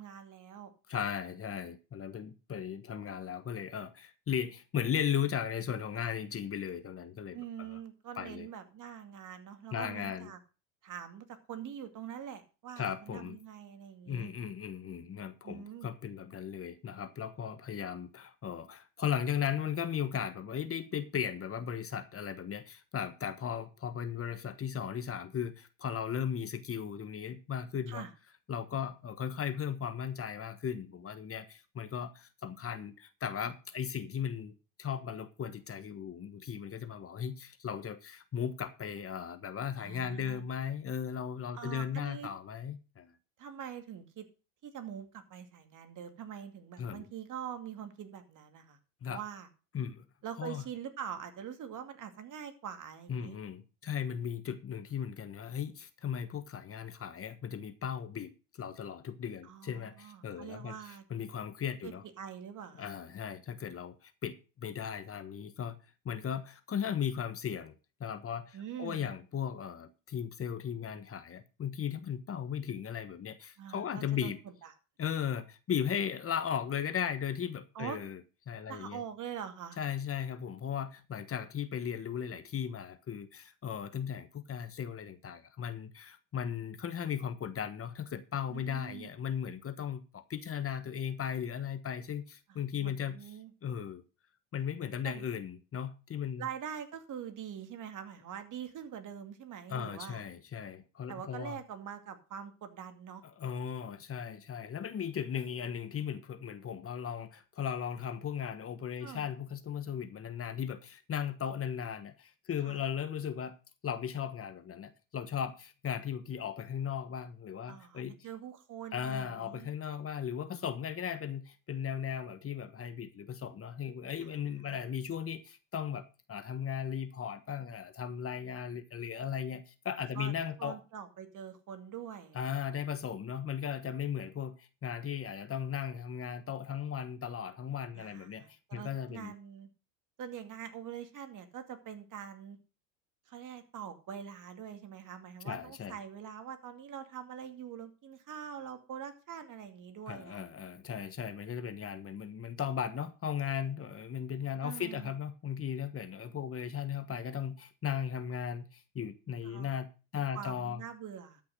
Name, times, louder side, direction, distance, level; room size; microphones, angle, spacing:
voice 1, 0.0-0.7 7.3-10.4 10.8-14.3 15.4-15.9 27.9-28.1 39.8-40.4 41.6-42.3 43.4-44.3 44.6-48.8 49.1-49.5 50.2-53.4 59.4-61.0 61.8-62.9 68.5-69.1 73.6-74.3 74.6-74.7 77.7-78.0 78.7-79.8 88.5-89.1 92.8-93.5 95.0-95.2 96.4-100.2 101.1-103.2 109.0-109.3 112.6-112.8 117.7-119.7 124.2-124.8 130.1-130.3 130.6-132.5 137.9-139.7 140.2-142.6 143.3-150.4 154.6-155.1 159.4-159.8 160.2-161.4, right 8 dB, 45° right, 2.4 m, -44 dB
voice 2, 0.9-7.8 8.2-8.5 9.7-10.3 12.8-13.4 14.1-28.0 28.5-34.5 34.8-43.1 46.8-47.1 49.0-49.2 49.7-50.1 50.4-50.6 53.1-62.0 62.8-65.8 66.0-67.7 68.0-74.4 75.0-78.2 78.5-79.0 79.8-93.2 93.6-94.0 94.5-96.5 99.7-101.6 103.4-113.6 113.8-118.2 118.9-130.8 132.3-139.3 145.4-146.0 150.1-159.9 160.1-160.8, left 8 dB, 35° left, 1.3 m, -37 dB
13.0 x 6.0 x 6.4 m
supercardioid pair, 95°, 41 cm